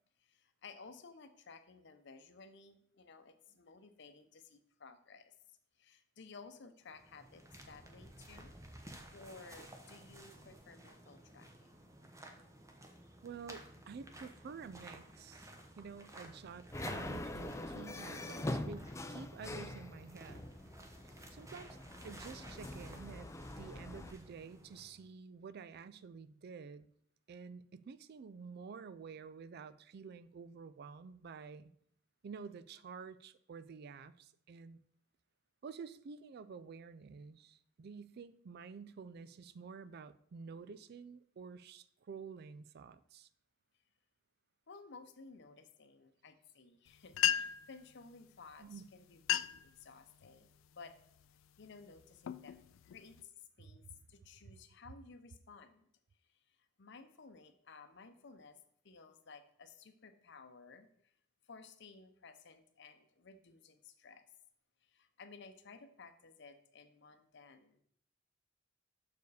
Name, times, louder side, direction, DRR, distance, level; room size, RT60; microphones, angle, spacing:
voice 1, 0.2-5.3 5.8-8.8 9.1-11.7 44.7-50.9 51.6-52.6 52.9-53.3 53.6-53.8 54.1-55.9 56.5-58.6 58.8-61.1 61.5-64.3 64.8-67.8, left 4 dB, 65° left, 9 dB, 0.7 m, -56 dB
sound 1, 6.8-25.1, right 1 dB, 15° right, 0.9 m, -55 dB
voice 2, 13.2-15.5 15.8-20.5 21.3-21.8 22.0-23.3 23.6-26.9 27.3-31.7 32.2-34.8 35.6-43.3 48.6-48.9 53.9-54.0, right 5 dB, 55° right, 15 dB, 0.4 m, -50 dB
sound 2, 16.7-24.1, left 1 dB, 15° left, 0.4 m, -44 dB
sound 3, 46.9-47.0 47.1-47.7 48.6-48.8 49.1-49.7 50.2-50.6 51.2-51.4 52.0-53.2, left 11 dB, 85° left, 0.3 m, -35 dB
6.5 x 4.7 x 4.8 m, 0.66 s
head